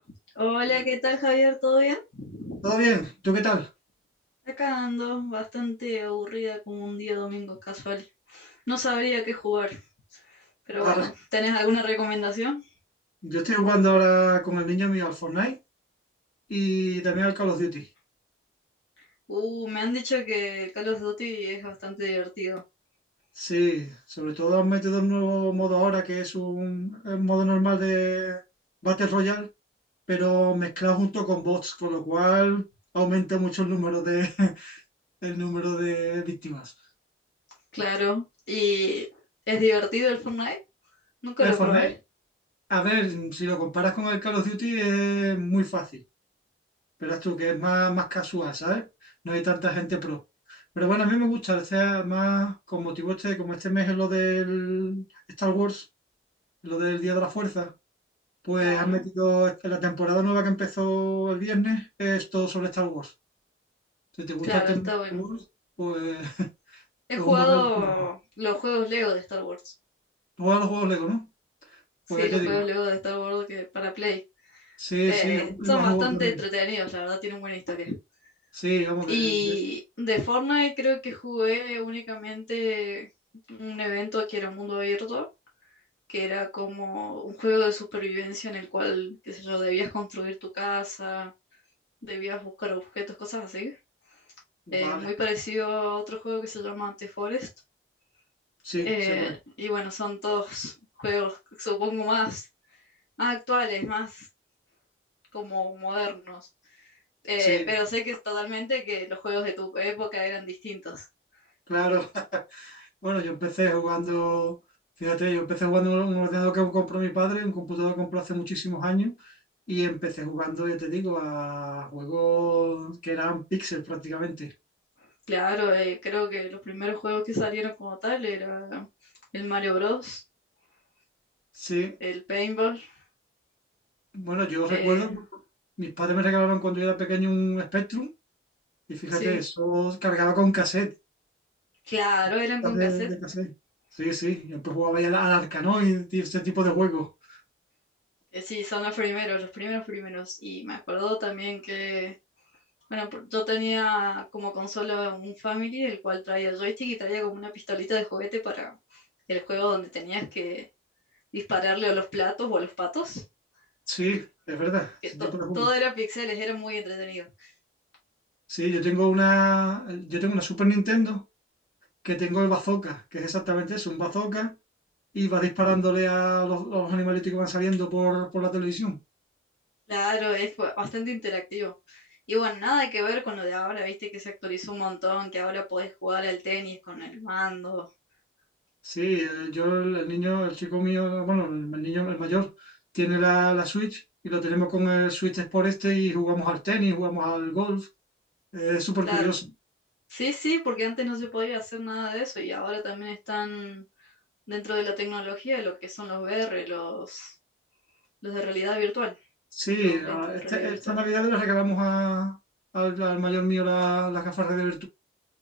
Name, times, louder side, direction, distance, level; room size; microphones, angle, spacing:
voice 1, 0.4-2.6 4.6-9.8 10.7-12.6 19.3-22.6 37.7-39.1 39.5-40.6 41.2-41.9 58.6-59.1 64.4-65.2 67.1-69.7 72.2-74.2 75.1-77.9 79.1-83.1 83.5-85.3 86.1-91.3 92.0-93.7 94.7-97.5 98.8-99.3 99.6-100.7 101.0-102.4 103.2-104.3 105.3-106.4 107.2-111.0 125.3-128.9 129.3-130.2 132.0-132.9 134.7-135.2 139.1-139.4 141.9-143.1 148.3-152.1 152.9-158.7 159.3-160.6 161.3-163.2 165.2-165.3 165.5-167.5 179.9-187.9 199.0-199.3 200.1-203.8 204.5-207.3 208.2-209.1 209.8-211.0, left 2 dB, 85° left, 1.8 m, -28 dB
voice 2, 2.6-3.7 10.8-11.1 13.2-15.6 16.5-17.8 23.4-28.4 28.8-29.5 30.1-32.6 32.9-34.8 35.2-36.7 41.4-41.9 42.7-46.0 47.0-48.9 49.2-50.2 50.8-55.0 55.4-55.8 56.6-57.7 58.5-63.1 64.2-65.4 65.8-66.5 67.2-67.9 70.4-71.3 72.1-72.6 74.8-76.4 78.5-79.5 94.7-95.1 98.6-99.3 107.4-107.7 111.7-114.6 115.0-119.1 119.7-124.5 131.6-131.9 134.1-135.2 135.8-138.1 138.9-140.9 142.6-143.5 144.0-147.1 163.9-165.6 168.5-171.2 172.0-174.6 175.1-179.0 188.8-192.5 192.9-194.0 194.2-197.9 198.5-199.4 209.6-212.4 212.7-214.8, right 1 dB, 50° left, 2.3 m, -25 dB
3.7 x 3.7 x 3.1 m
head